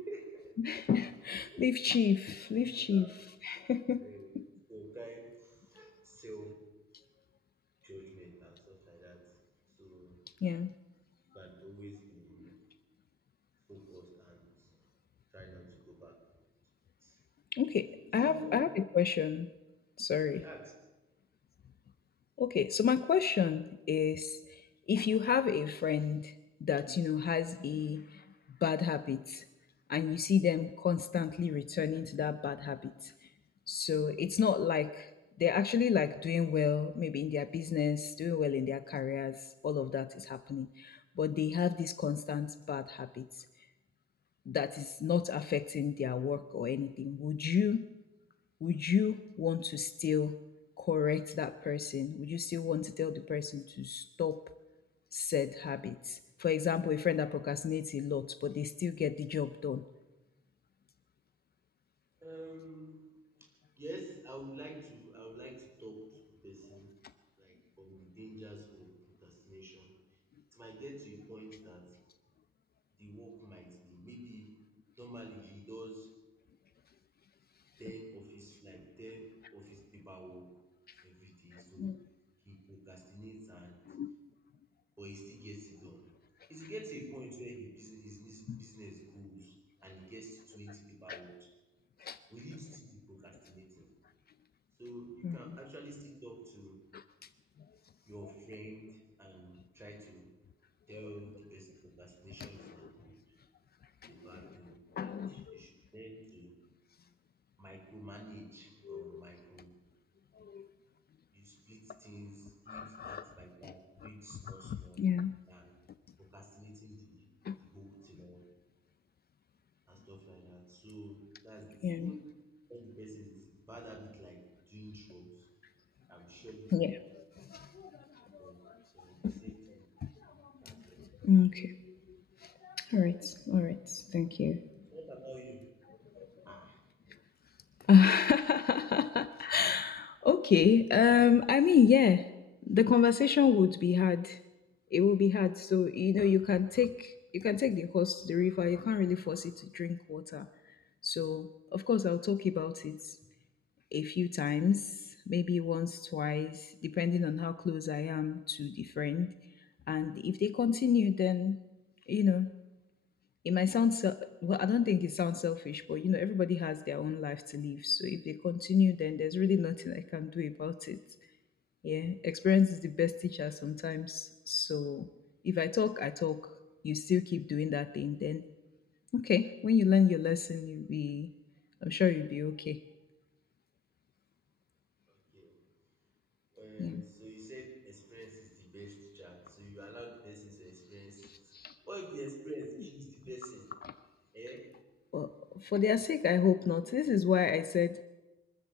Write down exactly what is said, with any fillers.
Leave chief. Leave chief. So some kind self judgment and stuff like that. So Yeah. can always be focused and try not to go back to it. Okay. I have I have So a question. okay, Sorry. ask. Okay, so my question is, if you have a friend that you know has a bad habit and you see them constantly returning to that bad habit, so it's not like they're actually like doing well, maybe in their business, doing well in their careers, all of that is happening, but they have this constant bad habits that is not affecting their work or anything. Would you would you want to still correct that person? Would you still want to tell the person to stop said habits? For example, a friend that procrastinates a lot, but they still get the job done. Um yes, I would like to I would like to talk to the person like from the dangers of procrastination. It might get to a point that the work might be maybe normally he does ten office like ten office paperwork everyday, so he procrastinates and but he still gets it done. It will get to a point where his business his busi- business grows and he gets to twenty paperwork. Will he still be procrastinating? So you can actually still talk to your friend and try to tell the person procrastination is not good, it's a bad thing and you should learn to micromanage or micro you split things, do it part by part, do it small small Yeah. than procrastinating the the whole thing all and stuff like that. So that's it. Yeah. Even when the person is bad habit like doing drugs, I will surely tell Yeah. the person to stop. So the same thing as well. Okay. All right. All right. Thank you. So what about you? Ah, Okay. Um, I mean, yeah, the conversation would be hard. It will be hard. So you know, you can take you can take the horse to the river. You can't really force it to drink water. So of course, I'll talk about it a few times, maybe once, twice, depending on how close I am to the friend. And if they continue, then you know, it might sound sel- well. I don't think it sounds selfish, but you know, everybody has their own life to live. So if they continue, then there's really nothing I can do about it. Yeah, experience is the best teacher sometimes. So if I talk, I talk. You still keep doing that thing, then okay. When you learn your lesson, you'll be. I'm sure you'll be okay. okay. Yeah. Um, so you said experience is the best teacher. So you allow the person to experience it. What if the experience kills the person? Eh? Well, for their sake, I hope not. This is why I said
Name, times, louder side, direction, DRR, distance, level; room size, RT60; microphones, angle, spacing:
voice 1, 0.0-0.8 1.3-1.6 2.5-3.1 3.9-4.3 4.7-6.5 7.8-9.4 9.7-10.2 11.3-12.6 13.7-14.9 15.3-16.2 17.0-17.2 18.2-18.7 20.2-20.7 62.2-63.1 63.8-66.9 67.4-70.2 70.5-72.0 73.0-74.6 74.9-76.1 77.8-80.6 81.0-82.0 82.4-83.8 85.0-86.1 86.5-89.5 89.8-91.5 92.3-93.9 94.8-96.8 98.1-100.3 100.9-103.4 104.1-106.5 107.6-109.7 111.3-115.0 115.5-115.7 116.2-117.2 117.6-118.5 119.9-122.2 122.7-125.5 126.1-126.9 128.2-128.6 128.9-129.9 130.6-131.0 134.9-135.7 136.4-136.8 185.1-185.5 186.5-191.5 191.9-193.7 194.3-194.7, right 1 dB, 10° right, 2 dB, 4.6 m, -50 dB
voice 2, 0.6-4.1 4.4-4.5 10.4-10.7 17.5-19.5 20.0-20.4 22.4-26.4 26.6-28.3 28.6-29.5 29.9-33.3 33.7-35.1 35.4-43.4 44.5-47.9 48.6-50.4 50.8-54.4 55.1-59.8 81.5-82.0 83.9-84.1 88.5-88.6 91.1-91.2 92.0-92.2 95.2-95.6 96.9-97.3 100.9-101.0 102.4-102.7 104.0-104.4 105.0-105.6 108.9-109.2 110.3-110.7 112.7-113.2 113.6-113.7 114.5-115.4 117.4-117.6 121.8-122.1 126.7-127.0 127.4-129.4 130.0-132.0 132.4-134.6 136.2-136.5 137.8-142.3 142.6-144.4 144.9-150.8 151.0-153.2 153.9-159.3 159.9-161.6 162.1-162.5 163.4-171.0 171.8-175.1 175.4-176.6 176.8-178.5 179.1-181.3 181.8-182.8 186.8-187.0 191.2-191.8 193.8-193.9 195.1-198.0, left 8 dB, 50° left, 13 dB, 0.6 m, -30 dB
24.5 x 13.5 x 8.3 m, 1.0 s
wide cardioid pair, 180°, 21 cm